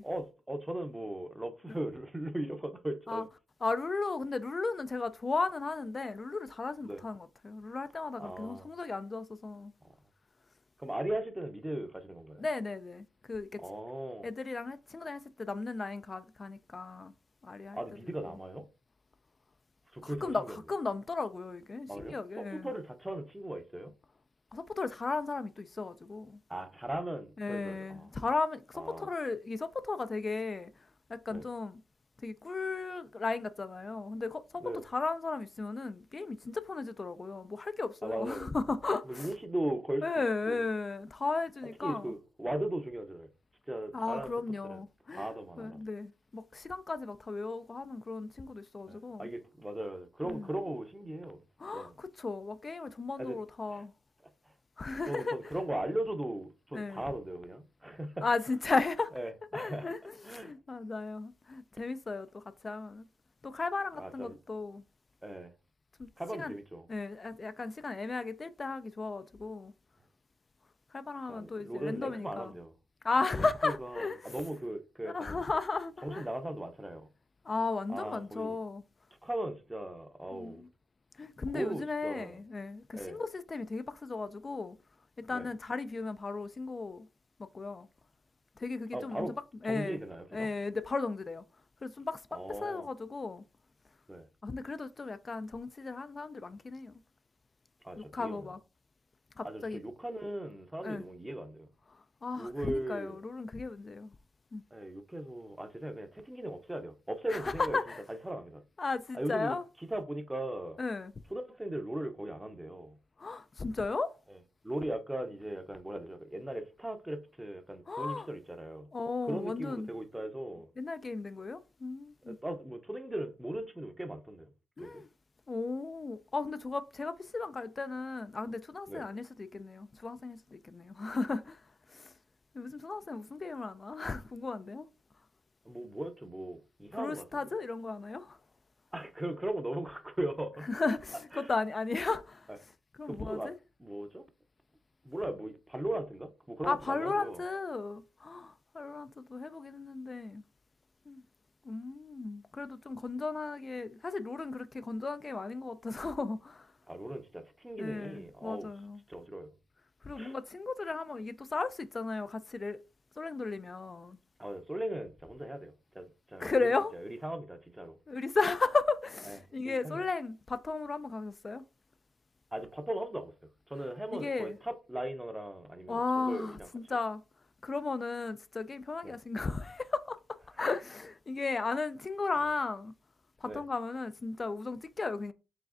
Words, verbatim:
어, 어 저는 뭐 러프, 룰루 이런 거 나올 줄 아, 알았어요. 아 룰루 근데 룰루는 제가 좋아는 하는데 룰루를 잘하진 네. 못하는 것 같아요. 룰루 할 때마다 그렇게 성- 아, 성적이 안 좋았어서. 그럼 아리 하실 때는 미드 가시는 건가요? 네네네. 그 이렇게 치- 어, 애들이랑 해- 친구들 했을 때 남는 라인 가, 가니까 아리 아, 할 근데 미드가 때도 남아요? 저 그게 가끔 더 나 신기한데. 가끔 남더라고요 이게 아, 그래요? 신기하게. 예. 서포터를 자처하는 친구가 있어요? 서포터를 잘하는 사람이 또 있어가지고. 아, 잘하면 거의 예, 그러죠. 잘하면 아, 서포터를 이 서포터가 되게 약간 네. 좀 되게 꿀 라인 같잖아요. 근데 거- 서포터 네. 잘하는 사람 있으면은 게임이 진짜 편해지더라고요. 뭐 할 게 아, 없어요. 맞아요. 뭐 이니시도 걸 예, 수 있고, 예, 다 아, 특히 해주니까. 그 와드도 중요하잖아요. 진짜 아, 잘하는 서포터는 그럼요. 다하더 네, 많아라. 네. 막 시간까지 막 다 외우고 하는 그런 친구도 네. 아, 있어가지고. 이게 맞아요. 그런 음. 그런 거 신기해요. 네. 그쵸. 막 게임을 아, 근데 전반적으로 다. 저는, 저는 그런 거 알려줘도 전 네. 다 하던데요, 그냥. 아, 진짜요? 네. 맞아요. 재밌어요. 또 같이 하면. 또 칼바람 아, 같은 전, 것도 네. 좀 칼바람 시간, 재밌죠. 네, 약간 시간 애매하게 뜰 때 하기 좋아가지고. 칼바람 하면 또 이제 롤은 랭크만 안 랜덤이니까. 하면 돼요. 아, 랭크가 아, 너무 그, 그 약간 정신 나간 사람도 많잖아요. 아, 완전 아, 거의 많죠. 툭하면 진짜 아우. 음. 근데 그거 진짜 요즘에 네, 그 네. 신고 시스템이 되게 빡세져가지고 네. 일단은 자리 비우면 바로 신고 받고요. 되게 그게 아, 좀 엄청 바로 빡, 정지 예, 되나요, 그거? 예, 네, 바로 정지돼요. 그래서 좀 빡, 어, 빡세져가지고. 네. 아, 근데 그래도 좀 약간 정치질 하는 사람들 많긴 해요. 아, 저 욕하고 그게 막 아, 저, 저 갑자기. 욕하는 사람들이 예. 너무 이해가 안 돼요. 아, 그니까요. 욕을 롤은 그게 문제예요. 음. 네, 욕해서 아, 제 생각에 그냥 채팅 기능 없애야 돼요. 없애면 제 생각에 진짜 다시 살아납니다. 아, 아, 요즘 진짜요? 기사 보니까 네. 초등학생들 롤을 거의 안 한대요. 진짜요? 네. 롤이 약간 이제 약간 뭐라 해야 되죠? 약간 옛날에 스타크래프트 약간 본인 시절 있잖아요. 어, 그런 느낌으로 완전 되고 있다 해서 옛날 게임 된 거예요? 음. 아, 뭐 초딩들은 모르는 친구들 꽤 많던데요. 네. 오, 아 근데 제가 제가 피시방 갈 때는 아 근데 초등학생 네. 아닐 수도 있겠네요. 중학생일 수도 있겠네요. 요즘 초등학생 무슨 게임을 하나? 궁금한데요? 뭐 뭐였죠? 뭐 이상한 거 같은데. 브롤스타즈 이런 거 하나요? 아, 그 그런 거 너무 같고요. 그것도 아니 아니에요? 아, 그 그럼 무슨 아, 뭐하지? 뭐죠? 몰라요. 뭐 발로란트인가? 뭐 그런 아 거 많이 하고요. 발로란트. 발로란트도 해보긴 했는데 음 그래도 좀 건전하게 사실 롤은 그렇게 건전한 게임 아닌 것 같아서 아, 롤은 진짜 채팅 기능이 네 아우 맞아요. 진짜 어지러워요. 그리고 뭔가 친구들이랑 하면 이게 또 싸울 수 있잖아요. 같이 레, 솔랭 돌리면. 아, 솔랭은 진짜 혼자 해야 돼요. 진짜, 진짜 의리, 그래요? 진짜 의리상합니다, 진짜로. 의리상 네, 이게 의리상해요. 솔랭 바텀으로 한번 가셨어요? 아직 바텀 한 번도 안 봤어요. 저는 해본 거의 이게 탑 라이너랑 아니면 와 정글 그냥 같이. 진짜 그러면은 진짜 게임 편하게 네. 하신 거예요. 이게 아는 친구랑 바텀 네. 가면은 진짜 우정 찢겨요 그냥.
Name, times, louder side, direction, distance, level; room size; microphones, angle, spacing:
voice 1, 0.0-3.3 6.8-7.0 8.2-8.7 10.8-12.4 13.6-14.3 17.7-18.7 19.9-20.5 21.9-23.9 26.5-28.1 28.7-29.1 31.3-31.4 34.6-34.8 38.0-38.5 39.1-40.6 41.8-43.3 43.7-44.3 44.6-44.8 45.1-45.8 48.9-51.4 51.7-51.9 53.2-53.4 53.7-53.8 55.1-58.3 59.1-59.9 60.2-60.5 64.0-64.3 65.2-65.5 66.2-66.9 71.3-72.7 73.3-75.4 76.0-77.1 77.9-78.6 79.2-80.6 81.5-82.4 82.9-83.2 85.3-85.5 88.9-89.4 89.7-90.5 92.3-92.9 94.1-94.3 97.8-98.5 99.4-101.7 102.4-103.2 104.7-107.8 108.1-108.6 109.1-109.6 109.9-110.8 111.3-113.0 114.6-118.9 119.2-120.7 122.3-124.5 124.8-125.0 128.9-129.1 135.6-137.3 138.9-140.7 141.3-141.5 143.0-143.5 143.8-144.3 145.0-147.4 156.9-158.7 159.1-159.5 160.1-160.4 164.4-166.7 167.2-168.0 169.3-169.4 169.6-170.0 172.5-173.3 173.7-176.7 179.0-179.2 183.4-183.6, right 1 dB, 10° right, 0.6 m, -38 dB
voice 2, 3.6-9.7 12.4-13.6 14.2-17.1 17.4-17.8 18.3-18.4 20.0-22.7 24.5-26.4 27.4-30.7 31.1-31.8 32.2-39.3 40.0-42.1 43.9-49.3 50.2-50.5 51.6-53.9 54.8-55.4 56.7-57.0 58.2-59.1 59.5-63.1 63.4-64.8 66.0-66.1 66.4-66.5 66.9-69.7 70.9-72.5 73.0-74.4 75.0-76.3 77.4-78.8 80.3-80.7 81.2-84.8 85.2-87.1 87.4-87.9 88.6-89.3 89.6-90.0 90.3-91.4 91.8-93.4 94.4-96.9 98.0-98.6 99.4-99.8 100.8-101.0 101.9-104.1 104.5-104.6 107.3-108.0 108.8-109.6 110.8-111.1 113.2-114.1 117.9-118.3 118.9-119.9 120.8-122.4 124.8-125.1 125.5-132.1 132.5-134.9 136.9-138.4 140.7-142.5 143.0-143.5 146.6-150.4 151.1-151.2 151.6-156.7 157.8-159.0 160.0-162.8 163.2-164.2 166.4-166.9 168.1-171.6 174.1-174.6 175.9-177.2 177.6-180.2 180.6-182.9 183.4-185.3, left 3 dB, 35° left, 0.3 m, -35 dB
4.8 x 3.2 x 2.5 m
cardioid pair, 65°, 0 cm